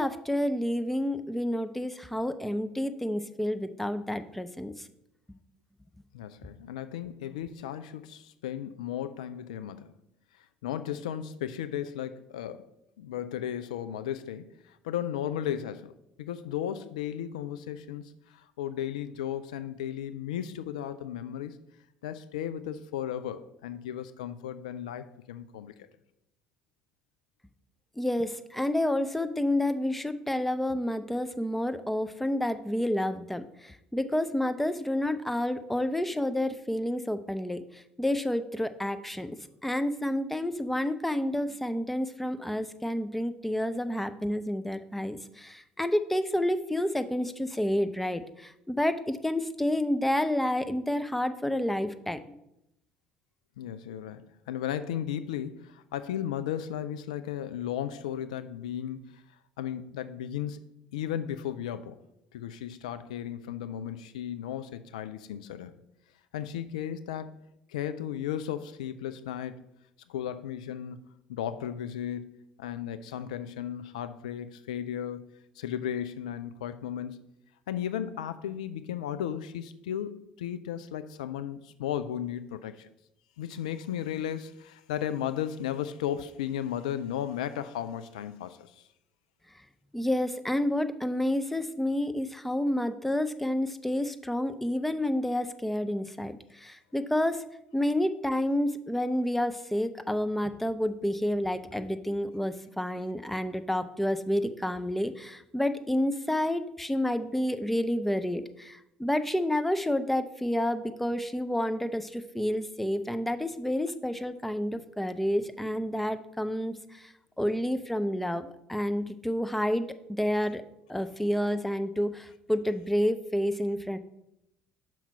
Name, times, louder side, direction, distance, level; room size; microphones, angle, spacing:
voice 1, 0.0-4.9 28.0-39.4 39.6-52.2 89.9-97.4 97.7-120.6 120.9-124.0, left 1 dB, 5° left, 0.5 m, -29 dB
voice 2, 6.1-9.9 10.4-12.7 13.0-15.9 16.2-21.6 22.0-25.7 53.6-59.2 59.6-60.6 60.9-62.0 62.3-65.7 66.3-67.3 67.7-69.6 70.1-71.0 71.3-75.3 75.6-77.2 77.7-82.9 83.4-88.9, left 10 dB, 70° left, 0.3 m, -35 dB
5.8 x 4.5 x 5.4 m
figure-of-eight pair, 55°, 4 cm